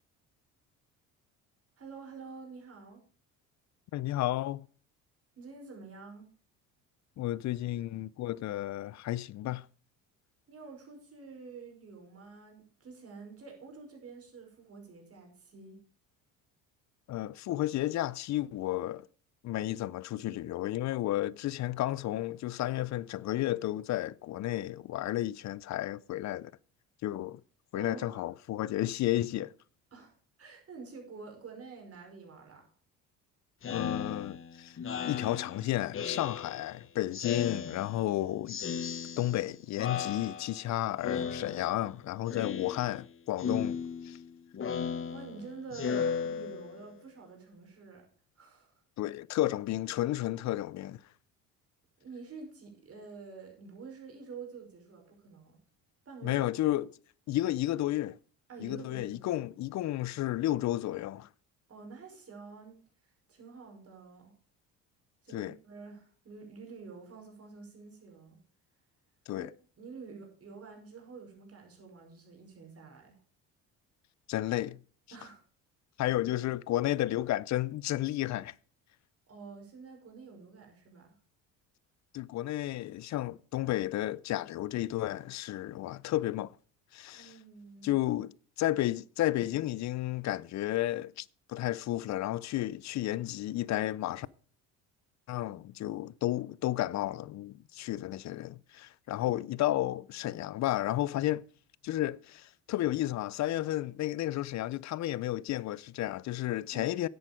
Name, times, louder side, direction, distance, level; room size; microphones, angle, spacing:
voice 1, 1.8-3.0 5.4-6.3 10.5-15.8 27.7-28.3 29.9-32.6 45.1-48.1 48.4-48.8 52.0-55.6 56.0-56.4 58.5-59.4 61.7-64.3 65.2-68.4 69.3-69.5 69.8-73.2 75.1-75.4 76.1-76.5 79.3-81.2 87.1-88.0 106.7-107.1, right 4 dB, 40° right, 5.1 m, -48 dB
voice 2, 3.9-4.7 7.2-9.7 17.1-19.1 19.4-26.5 27.0-27.4 27.7-29.5 33.7-34.8 35.0-38.6 39.2-43.8 44.0-44.2 49.0-51.0 56.2-56.8 57.3-58.2 58.6-61.3 65.3-65.5 69.3-69.5 74.3-74.8 76.0-78.5 82.1-86.5 86.9-87.3 87.8-88.3 88.6-94.3 95.3-101.4 101.8-107.1, left 14 dB, 50° left, 0.5 m, -32 dB
Speech synthesizer, 33.6-36.8 37.1-38.1 38.5-39.5 39.8-40.7 41.0-41.9 42.3-43.1 43.4-46.9, left 6 dB, 35° left, 1.1 m, -36 dB
10.0 x 8.8 x 5.0 m
supercardioid pair, 90°, 35 cm